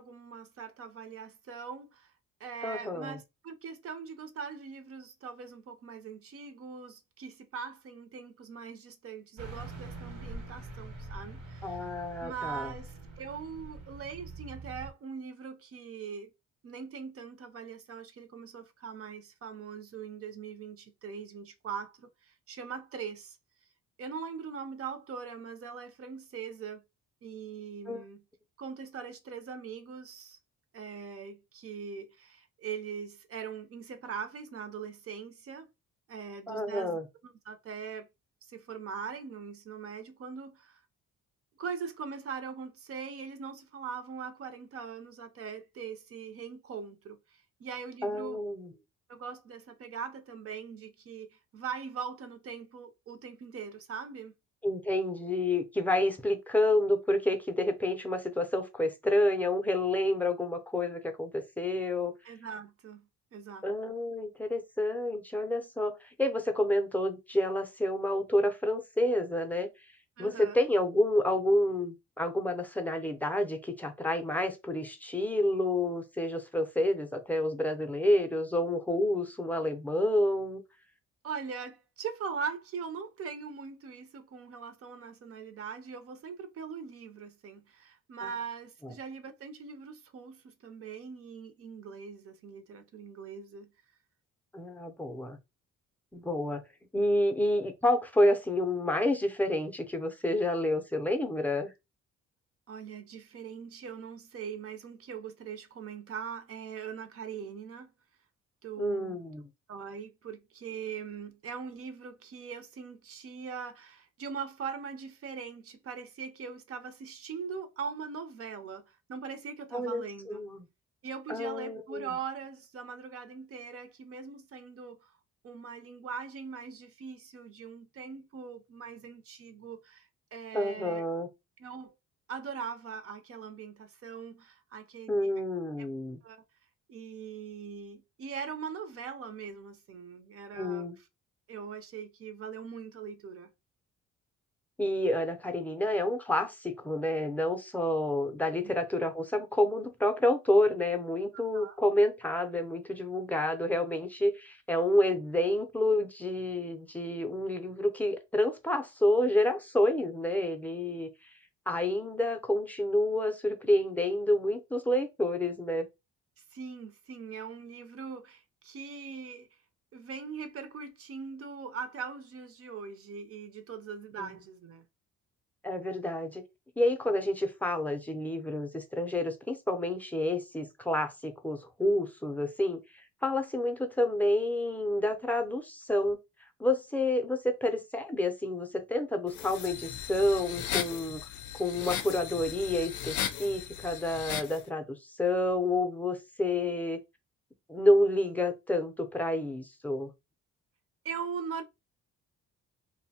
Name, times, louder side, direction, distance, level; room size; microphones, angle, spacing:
voice 1, 0.0-2.1 2.4-11.8 12.2-16.3 16.6-23.4 24.0-26.8 27.2-28.2 28.6-30.4 30.7-35.7 36.1-38.1 38.4-40.8 41.6-48.4 49.1-54.3 62.2-63.1 63.3-63.6 70.2-70.6 81.2-93.7 102.7-107.9 108.6-109.2 109.7-120.4 121.0-125.1 125.4-131.0 131.6-131.9 132.3-135.3 136.2-136.4 136.9-140.9 141.5-143.5 148.6-148.7 151.3-151.8 166.4-169.5 169.9-174.8 201.0-201.6, right 6 dB, 50° right, 0.6 m, -41 dB
voice 2, 2.6-3.2 11.6-12.7 27.9-28.0 36.5-37.1 48.0-48.7 54.6-62.1 63.6-69.7 70.2-80.6 88.2-88.3 88.8-88.9 94.5-95.4 96.1-96.6 96.9-101.7 108.8-109.4 119.7-120.7 121.3-122.1 130.5-131.3 135.1-136.2 140.6-141.0 144.8-161.1 161.7-165.9 174.2-174.3 175.6-176.4 176.8-182.8 183.2-186.2 186.6-191.3 191.6-197.0 197.7-200.1, left 1 dB, 5° left, 0.5 m, -29 dB
Car passing by / Truck, 9.4-14.9, right 2 dB, 80° right, 1.1 m, -44 dB
sound 1, 189.3-194.6, left 10 dB, 70° left, 0.5 m, -36 dB
2.6 x 2.2 x 2.7 m
cardioid pair, 90°, 30 cm